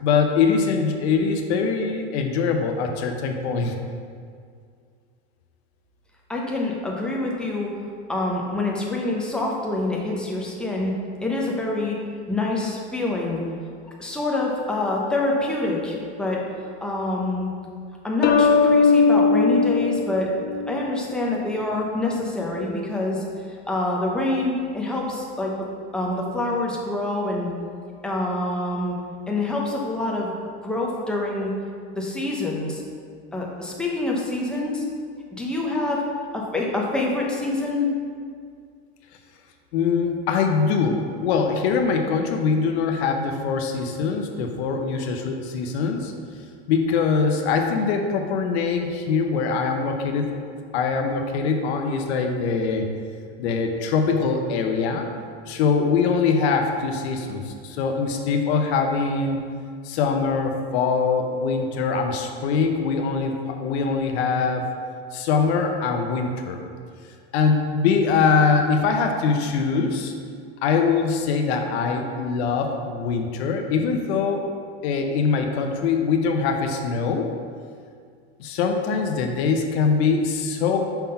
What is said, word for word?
but it is en- it is very enjoyable at certain point. I can agree with you. Um, when it's raining softly and it hits your skin, it is a very nice feeling, sort of uh, therapeutic. But um, I'm not too crazy about rainy days, but I understand that they are necessary because uh, the rain, it helps like the, um, the flowers grow, and um, and it helps with a lot of growth during the seasons. Uh, speaking of seasons, do you have a, fa- a favorite season? Mm, I do. Well, here in my country, we do not have the four seasons, the four usual seasons, because I think the proper name here where I am located, I am located on is like the the tropical area. So we only have two seasons. So instead of having summer, fall, winter, and spring, we only we only have summer and winter. And be uh, if I have to choose, I will say that I love winter, even though uh, in my country we don't have snow. Sometimes the days can be so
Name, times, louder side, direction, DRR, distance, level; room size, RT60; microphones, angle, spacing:
voice 1, 0.0-3.8 39.7-46.1 46.7-50.4 50.7-52.9 53.4-55.1 55.4-59.4 59.8-63.3 63.6-64.7 65.1-66.6 67.3-70.1 70.6-74.5 74.8-77.3 78.4-80.8, left 5 dB, 75° left, 4 dB, 0.8 m, -23 dB
voice 2, 6.3-7.7 8.1-10.9 11.2-12.0 12.3-13.4 14.0-16.4 16.8-17.5 18.0-20.3 20.7-23.2 23.7-25.5 25.9-27.5 28.0-28.9 29.3-30.3 30.6-31.5 31.9-32.8 33.3-34.8 35.3-36.0 36.3-37.9, left 2 dB, 5° left, -2 dB, 0.9 m, -26 dB
sound 1, 18.2-20.9, left 4 dB, 30° left, 0.5 m, -19 dB
5.8 x 3.6 x 5.6 m, 2.2 s
supercardioid pair, 120°, 33 cm